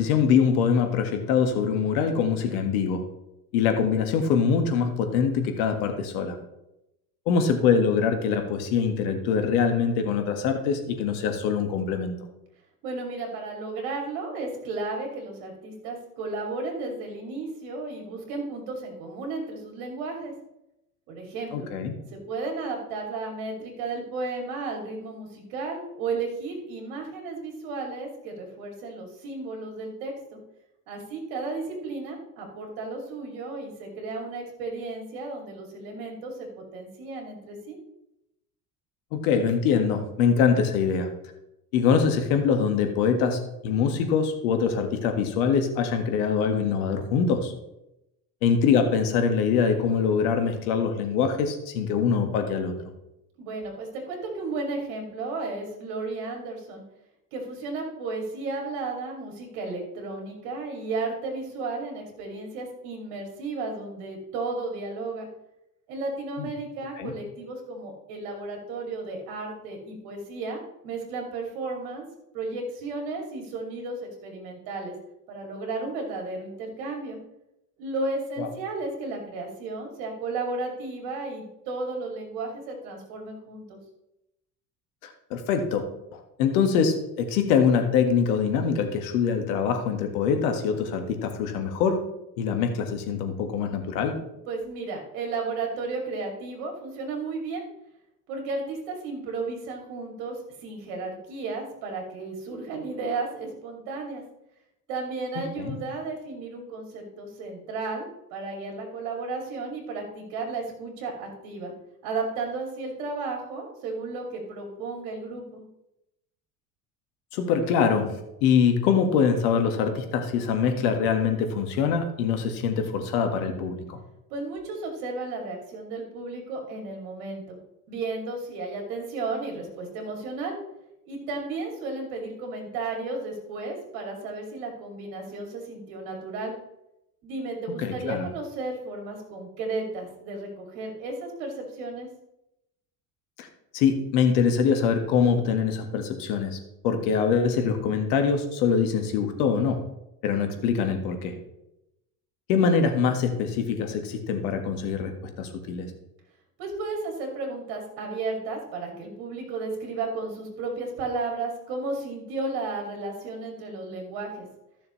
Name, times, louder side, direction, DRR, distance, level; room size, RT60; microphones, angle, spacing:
voice 1, 0.0-3.0 3.5-6.4 7.3-12.2 21.5-21.9 39.1-41.1 41.7-47.5 48.4-52.7 66.4-66.5 67.0-67.1 78.4-78.5 85.0-85.8 86.1-92.0 92.4-94.2 105.6-105.8 117.3-118.1 118.4-124.0 137.8-138.3 143.4-143.5 143.7-146.6 146.8-149.8 150.2-151.3 152.5-155.1 155.4-155.9, left 6 dB, 75° left, 5 dB, 1.8 m, -24 dB
voice 2, 12.8-20.3 21.1-21.7 22.1-30.4 30.9-37.8 53.4-56.8 57.3-65.3 65.9-72.1 72.3-74.9 75.3-77.2 77.8-83.8 94.5-97.7 98.3-104.2 104.9-111.7 112.0-115.6 124.3-127.6 127.9-130.6 131.0-136.5 137.2-142.1 156.6-164.5, right 3 dB, 70° right, 1 dB, 2.8 m, -33 dB
15.0 x 6.7 x 3.2 m, 0.86 s
hypercardioid pair, 75°, 45 cm